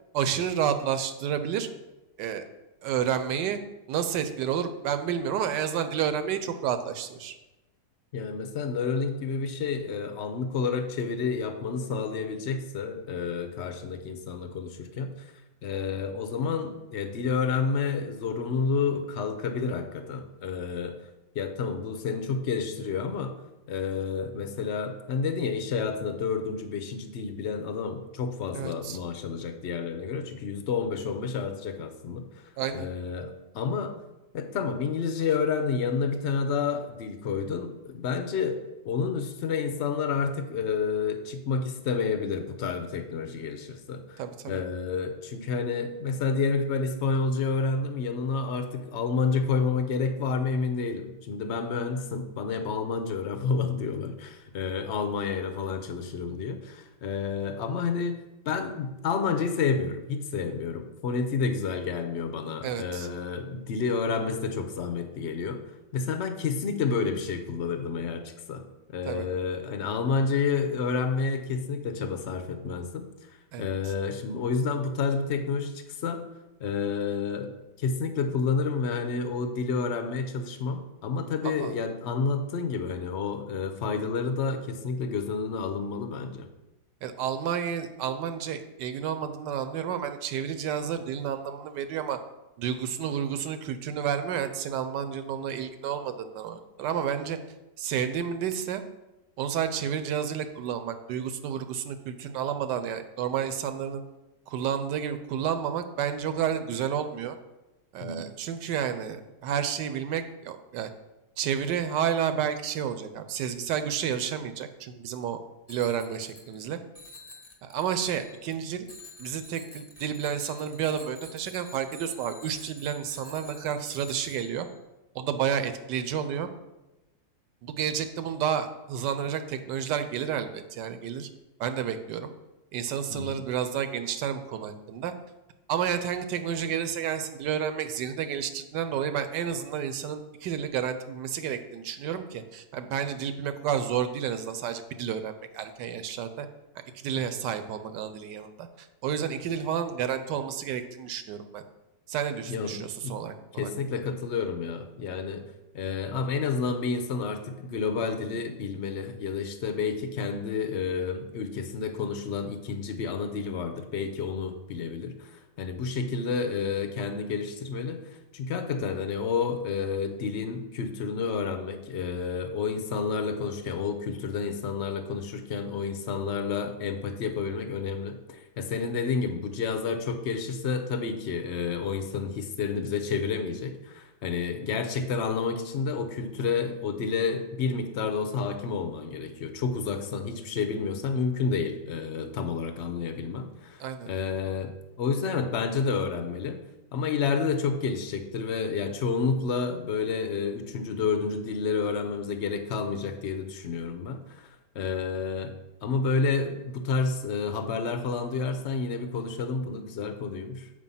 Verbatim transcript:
aşırı rahatlaştırabilir. E, öğrenmeyi nasıl etkileri olur ben bilmiyorum ama en azından dil öğrenmeyi çok rahatlaştırır. Yani mesela Neuralink gibi bir şey e, anlık olarak çeviri yapmanı sağlayabilecekse e, karşındaki insanla konuşurken e, o zaman e, dil öğrenme zorunluluğu kalkabilir hakikaten. E, ya tamam bu seni çok geliştiriyor ama e, mesela hani dedin ya iş hayatında dördüncü, beşinci dil bilen adam çok fazla Evet. maaş alacak diğerlerine göre. Çünkü yüzde on beş on beş artacak aslında. E, Aynen. ama e, tamam İngilizceyi öğrendin yanına bir tane daha dil koydun. Bence onun üstüne insanlar artık e, çıkmak istemeyebilir bu tarz bir teknoloji gelişirse. Tabii E, tabii. çünkü hani mesela diyelim ki ben İspanyolca öğrendim yanına artık Almanca koymama gerek var mı emin değilim. Şimdi ben mühendisim bana hep Almanca öğren falan diyorlar. E, Almanya ile falan çalışırım diye. E, ama hani ben Almancayı sevmiyorum. Hiç sevmiyorum. Fonetiği de güzel gelmiyor bana. Evet. E, dili öğrenmesi de çok zahmetli geliyor. Mesela ben kesinlikle böyle bir şey kullanırdım eğer çıksa. Tabii. Ee, hani Almancayı öğrenmeye kesinlikle çaba sarf etmezdim. Evet. Ee, şimdi o yüzden bu tarz bir teknoloji çıksa e, kesinlikle kullanırım ve hani o dili öğrenmeye çalışmam. Ama tabii Ama yani anlattığın gibi hani o e, faydaları da kesinlikle göz önüne alınmalı bence. evet, Almanya, Almanca ilgin olmadığından anlıyorum ama ben çeviri cihazları dilin anlamını veriyor ama duygusunu, vurgusunu, kültürünü vermiyor. Yani senin Almanca'nın onunla ilgin olmadığından olabilir. Ama bence sevdiğim bir dilse onu sadece çeviri cihazıyla kullanmak, duygusunu, vurgusunu, kültürünü alamadan yani normal insanların kullandığı gibi kullanmamak bence o kadar da güzel olmuyor. Ee, Hı hı. çünkü yani her şeyi bilmek yok. Yani çeviri hala belki şey olacak abi. Sezgisel güçle yarışamayacak. Çünkü bizim o dili öğrenme şeklimizle. Ama şey ikinci dil bizi tek dil, dil bilen insanların bir adım önünde taşırken fark ediyorsun abi. Üç dil bilen insanlar ne kadar sıra dışı geliyor. O da bayağı etkileyici oluyor. Bu gelecekte bunu daha hızlandıracak teknolojiler gelir elbet. Yani gelir. Ben de bekliyorum. İnsanın Hı hı. sınırları biraz daha genişler bu konu hakkında. Ama yani hangi teknoloji gelirse gelsin dil öğrenmek zihni de geliştirdiğinden dolayı ben en azından insanın iki dili garanti bilmesi gerektiğini düşünüyorum ki. Yani bence dil bilmek o kadar zor değil en azından sadece bir dil öğrenmek erken yaşlarda. Yani iki dile sahip olmak ana dilin yanında. O yüzden iki dil falan garanti olması gerektiğini düşünüyorum ben. Sen ne düşün- Ya düşünüyorsun son olarak bu konu kesinlikle hakkında? katılıyorum ya. Yani e, ama en azından bir insan artık global dili bilmeli ya da işte belki kendi e, ülkesinde konuşulan ikinci bir ana dili vardır. Belki onu bilebilir. Hani bu şekilde e, kendini geliştirmeli. Çünkü hakikaten hani o e, dilin kültürünü öğrenmek, e, o insanlarla konuşurken, o kültürden insanlarla konuşurken, o insanlarla empati yapabilmek önemli. Ya senin dediğin gibi bu cihazlar çok gelişirse tabii ki e, o insanın hislerini bize çeviremeyecek. Hani gerçekten anlamak için de o kültüre, o dile bir miktar da olsa hakim olman gerekiyor. Çok uzaksan, hiçbir şey bilmiyorsan mümkün değil e, tam olarak anlayabilmen. Aynen. E, o yüzden evet bence de öğrenmeli. Ama ileride de çok gelişecektir ve yani çoğunlukla böyle e, üçüncü, dördüncü dilleri öğrenmemize gerek kalmayacak diye de düşünüyorum ben. Ee, ama böyle bu tarz e, haberler falan duyarsan yine bir konuşalım. Bu da güzel konuymuş.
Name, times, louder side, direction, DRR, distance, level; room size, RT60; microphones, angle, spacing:
voice 1, 0.1-1.7 2.2-2.5 2.8-3.6 3.9-7.4 28.5-29.0 32.6-32.9 44.2-44.6 62.6-63.1 69.1-69.3 73.5-73.7 81.4-81.7 87.0-92.2 92.6-97.4 97.8-98.8 99.4-104.0 104.5-107.4 107.9-110.9 111.4-115.4 115.7-116.8 117.6-118.9 119.2-124.7 125.1-126.5 127.6-131.3 131.6-132.3 132.7-135.1 135.7-146.5 147.0-151.6 152.1-153.7 193.8-194.1, right 8 dB, 75° right, 10 dB, 1.2 m, -30 dB
voice 2, 8.1-15.3 15.6-20.9 21.3-23.3 23.7-32.3 32.7-33.9 34.3-38.6 38.8-44.2 44.5-58.2 58.5-65.6 65.9-68.6 68.9-73.0 73.6-76.2 76.6-77.5 77.8-86.5 108.0-108.3 133.1-133.4 147.2-147.3 152.5-153.2 153.6-155.4 155.7-168.0 168.3-196.6 196.9-204.5 204.7-205.5 205.8-210.7, left 5 dB, 60° left, 7 dB, 0.7 m, -30 dB
Bicycle bell, 115.7-116.6 116.9-118.5 118.9-124.8, left 1 dB, 20° left, 0.8 m, -48 dB
7.5 x 4.9 x 5.5 m, 1.0 s
omnidirectional pair, 2.0 m